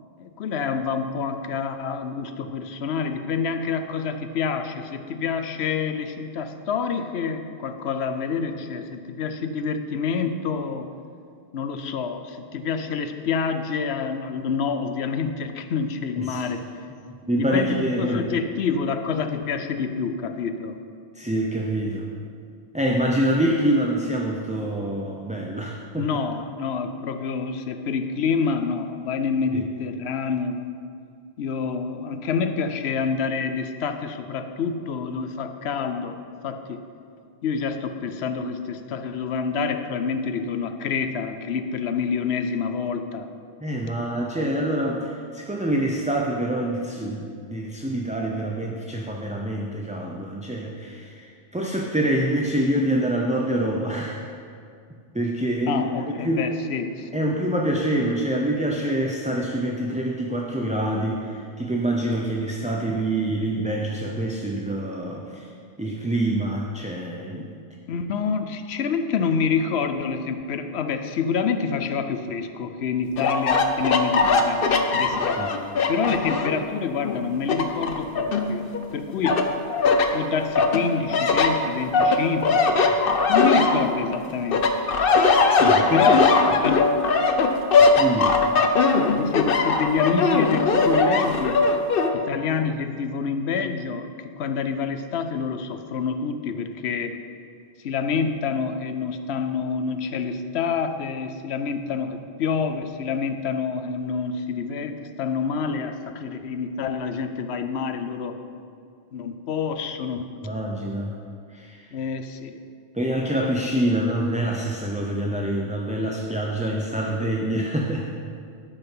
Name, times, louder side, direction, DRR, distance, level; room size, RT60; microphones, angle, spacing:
voice 1, 0.2-10.9 11.5-16.7 17.4-20.8 26.0-30.7 31.4-36.8 37.4-43.3 55.7-57.3 67.9-75.5 75.9-79.4 80.1-82.6 83.3-84.6 85.9-86.3 86.6-86.8 89.1-91.6 92.1-97.2 97.8-108.4 109.1-110.3 111.9-112.6, left 5 dB, 85° left, 8 dB, 0.9 m, -27 dB
voice 2, 17.1-18.4 21.2-22.1 22.7-26.1 29.5-29.6 43.6-54.2 55.1-55.9 56.2-56.5 57.1-65.5 65.8-67.6 75.4-75.5 85.6-86.0 88.0-88.4 110.4-111.2 111.5-111.9 112.9-118.1, right 1 dB, 10° right, -1 dB, 0.5 m, -26 dB
sound 1, 73.2-76.6 77.0-78.8 79.2-80.1 80.5-84.2 84.5-92.1, left 4 dB, 65° left, 0.9 m, -20 dB
12.0 x 5.8 x 5.6 m, 2.3 s
omnidirectional pair, 1.1 m